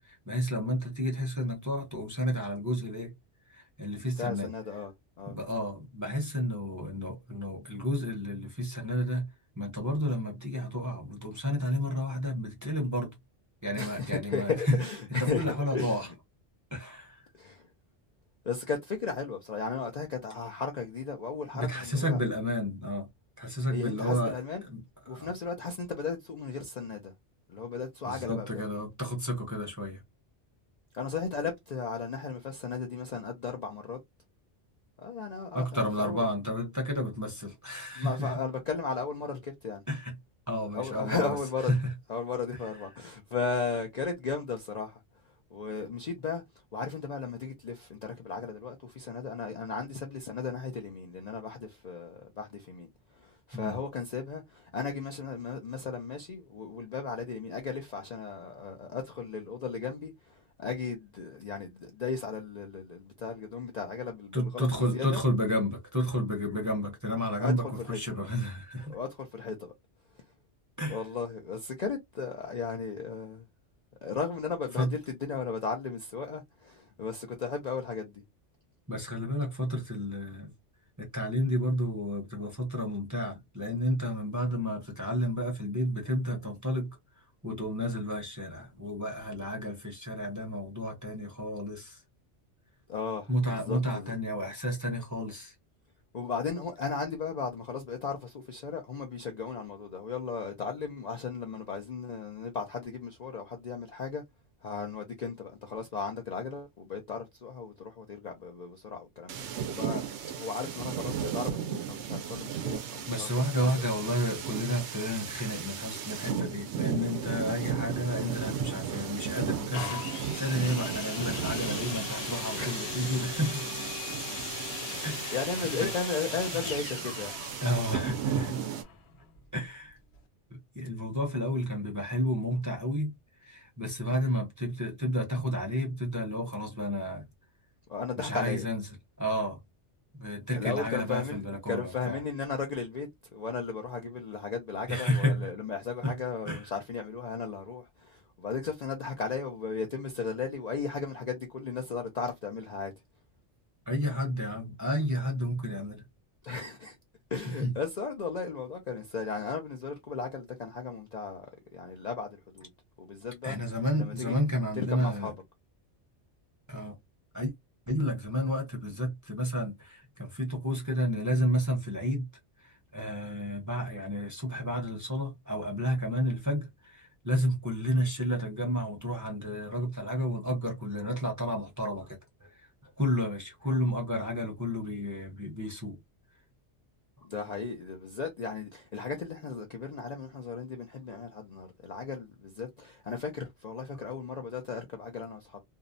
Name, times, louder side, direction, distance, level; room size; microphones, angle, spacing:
voice 1, 0.0-3.1 3.5-4.5 5.3-9.3 9.6-13.1 13.6-14.7 15.2-16.1 16.7-17.2 21.5-23.1 23.4-24.4 24.7-25.3 28.1-30.0 35.5-38.3 39.9-40.1 40.5-41.4 41.7-41.8 53.5-53.8 64.3-69.0 70.8-71.0 74.8-74.9 78.9-80.5 81.0-87.0 87.4-92.0 93.3-95.5 113.1-120.0 120.3-123.6 125.0-125.9 127.6-128.5 129.5-130.0 130.7-133.1 133.4-137.3 138.2-138.8 139.2-139.6 140.2-142.2 144.9-145.5 146.0-146.1 146.4-146.7 153.9-156.0 157.6-157.7 163.4-165.3 166.7-166.9 167.3-167.5 167.9-172.3 172.6-182.2 182.5-182.7 183.0-186.0, equal, 20° right, 0.6 m, -31 dB
voice 2, 4.0-4.9 5.2-5.4 13.7-15.5 15.7-16.0 17.3-17.7 18.4-22.2 23.7-24.6 25.1-27.1 27.5-28.6 30.9-34.0 35.0-36.3 38.0-39.8 40.7-41.7 42.1-45.0 45.5-46.4 46.7-65.2 67.4-68.0 68.9-69.7 70.9-73.4 74.0-78.2 92.9-94.1 96.1-104.2 104.6-113.3 113.6-113.7 122.5-123.2 124.8-127.3 137.9-138.6 140.5-152.9 156.4-157.0 157.3-161.5 161.7-162.7 163.0-163.6 164.0-164.4 164.8-165.3 187.2-195.6, left 5 dB, 55° left, 0.5 m, -35 dB
sound 1, 109.3-128.8, right 8 dB, 75° right, 0.8 m, -35 dB
sound 2, 119.7-129.4 130.1-130.2, left 7 dB, 70° left, 0.9 m, -39 dB
2.6 x 2.0 x 2.5 m
omnidirectional pair, 1.2 m